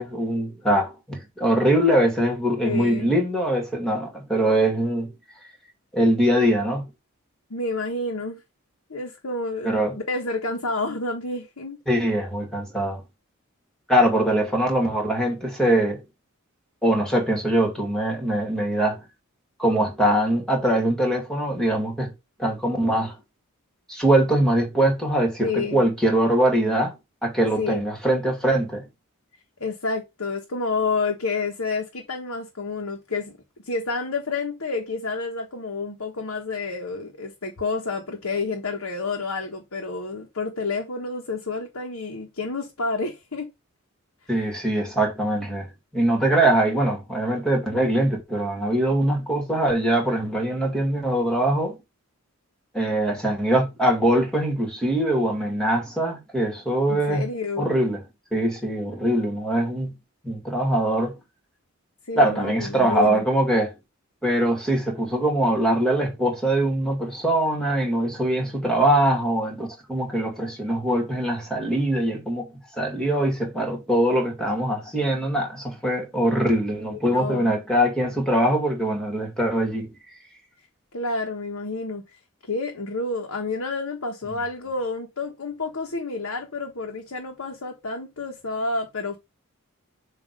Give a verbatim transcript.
un, o sea, es horrible, a veces es, bru- es muy Sí, lindo, a veces no, pero es mm, el día a día, ¿no? me imagino. Es como, Pero debe ser cansado también. sí, es muy cansado. Claro, por teléfono a lo mejor la gente se, o no sé, pienso yo, tú me, me, me dirás, como están a través de un teléfono, digamos que están como más sueltos y más dispuestos a decirte Sí, cualquier barbaridad a que lo sí, tengas frente a frente. exacto. Es como que se desquitan más con uno, que s- si están de frente quizás les da como un poco más de este cosa porque hay gente alrededor o algo, pero por teléfono se sueltan y ¿quién los pare? Sí, sí, exactamente. Y no te creas, ahí, bueno, obviamente depende del cliente, pero han habido unas cosas allá, por ejemplo, ahí en la tienda en donde trabajo, eh, se han ido a, a golpes inclusive o amenazas, que eso ¿En es serio? horrible. Sí, sí, horrible. No es un, un trabajador, claro, Sí, también me ese trabajador imagino. como que, pero sí, se puso como a hablarle a la esposa de una persona y no hizo bien su trabajo, entonces como que le ofreció unos golpes en la salida y él como que salió y se paró todo lo que estábamos haciendo, nada, eso fue horrible, no pudimos No. terminar cada quien su trabajo porque bueno, él estaba allí. Claro, me imagino. Qué rudo. A mí una vez me pasó algo un, to- un poco similar, pero por dicha no pasó a tanto. Estaba, pero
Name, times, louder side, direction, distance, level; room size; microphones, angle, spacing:
voice 1, 0.0-5.1 5.9-6.9 9.6-10.0 11.9-13.0 13.9-16.0 16.8-19.0 19.6-22.1 22.4-23.1 23.9-26.9 27.2-28.8 44.3-45.7 45.9-51.8 52.7-57.3 57.6-58.0 58.3-59.9 60.2-61.2 62.2-63.7 64.2-72.5 72.7-79.9, right 1 dB, 5° left, 2.0 m, -22 dB
voice 2, 2.6-3.1 7.5-8.4 8.9-11.8 25.4-25.8 27.6-27.8 29.6-33.3 33.6-43.4 56.9-57.7 62.1-63.2 76.9-77.6 80.9-82.2 82.5-89.2, left 3 dB, 75° left, 1.1 m, -29 dB
7.5 x 2.7 x 5.2 m
head